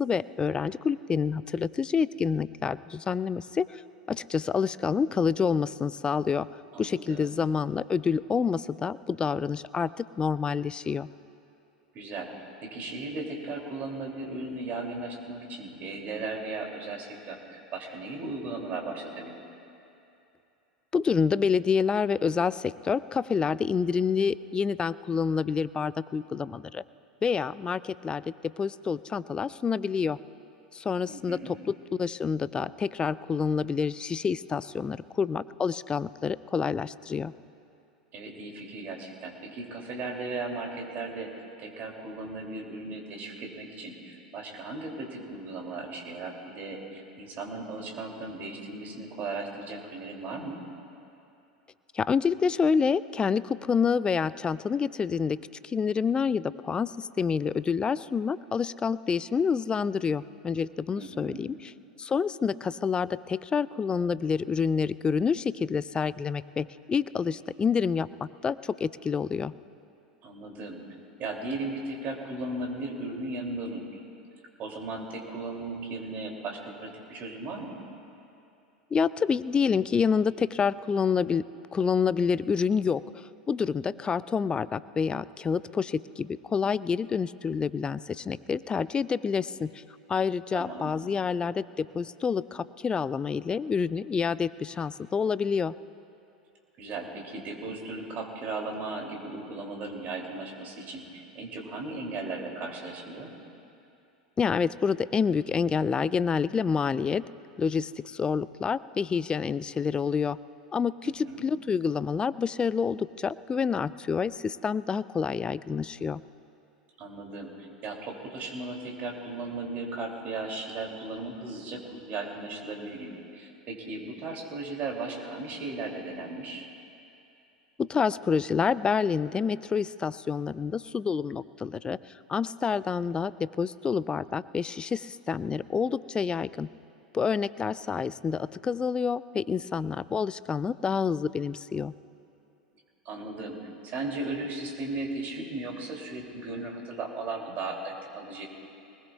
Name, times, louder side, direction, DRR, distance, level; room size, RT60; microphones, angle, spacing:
voice 1, 0.0-3.8 4.1-6.5 6.8-11.1 20.9-26.8 27.2-30.2 30.7-37.3 51.9-61.6 62.0-69.5 78.9-81.4 81.7-89.7 90.1-95.7 104.4-107.2 107.6-110.4 110.7-116.2 127.8-132.0 132.3-136.7 137.1-141.9, left 6 dB, 20° left, 18 dB, 0.3 m, -28 dB
voice 2, 6.7-7.3 11.9-12.3 12.6-19.3 31.1-31.5 38.1-41.3 41.6-50.6 61.0-61.4 70.2-70.8 71.2-73.8 74.6-77.8 90.5-90.9 96.8-103.3 111.0-111.4 117.0-126.7 143.0-143.6 143.8-148.4, right 3 dB, 40° right, 1 dB, 2.8 m, -36 dB
24.5 x 19.5 x 2.4 m, 2.7 s
figure-of-eight pair, 85°, 5 cm